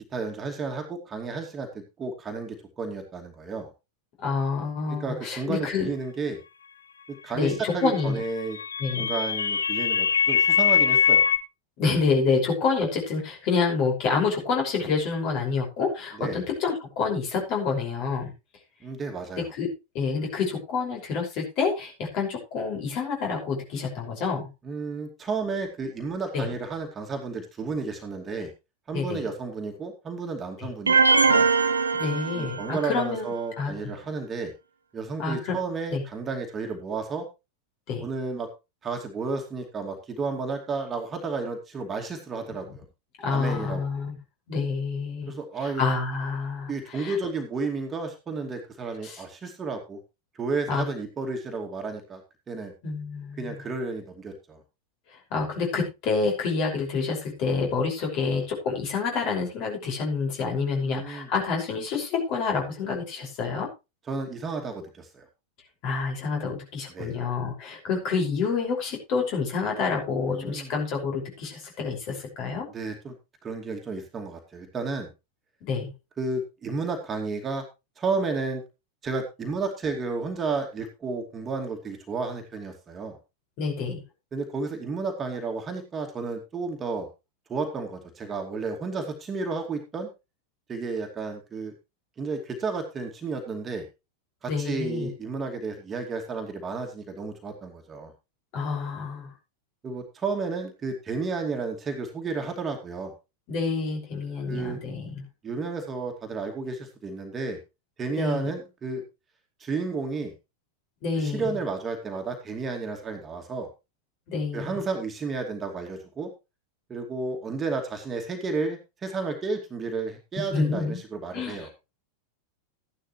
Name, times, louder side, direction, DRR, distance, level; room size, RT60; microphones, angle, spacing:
voice 1, 0.1-3.7 5.0-6.4 7.2-8.6 9.0-11.2 16.2-16.4 18.8-19.5 24.6-28.5 28.9-31.5 32.3-34.5 34.9-37.3 38.0-38.5 38.8-42.8 43.3-43.8 45.3-45.8 46.7-50.0 50.3-52.2 52.5-52.7 53.4-54.6 60.8-61.3 64.1-65.2 66.9-67.2 70.3-70.7 72.7-73.1 73.4-75.1 76.2-77.6 78.0-78.6 79.0-83.2 84.3-87.1 87.5-90.1 90.7-91.7 92.2-93.9 94.4-98.1 99.8-103.1 104.5-104.8 105.4-107.6 108.0-109.0 109.6-110.3 111.2-113.7 114.5-116.3 116.9-121.7, right 4 dB, 20° right, 2 dB, 2.5 m, -32 dB
voice 2, 4.2-5.9 7.3-8.2 8.8-9.1 11.8-18.3 19.3-24.5 26.3-26.5 28.9-29.2 30.6-30.7 31.9-33.7 35.2-35.6 35.9-36.0 37.9-38.1 43.2-44.2 44.5-47.1 49.0-49.2 50.7-50.8 52.8-53.6 55.3-63.7 65.8-72.7 75.6-75.9 83.6-84.0 94.5-95.1 98.5-99.3 103.5-105.2 108.2-108.5 111.0-111.4 114.3-114.7 120.5-121.0 121.3-121.7, left 4 dB, 40° left, 1 dB, 5.7 m, -28 dB
sound 1, 8.2-11.4, left 7 dB, 70° left, 0.7 m, -22 dB
sound 2, 30.9-33.0, right 4 dB, 75° right, 1.2 m, -21 dB
14.0 x 11.0 x 3.2 m, 0.27 s
figure-of-eight pair, 90°, 0 cm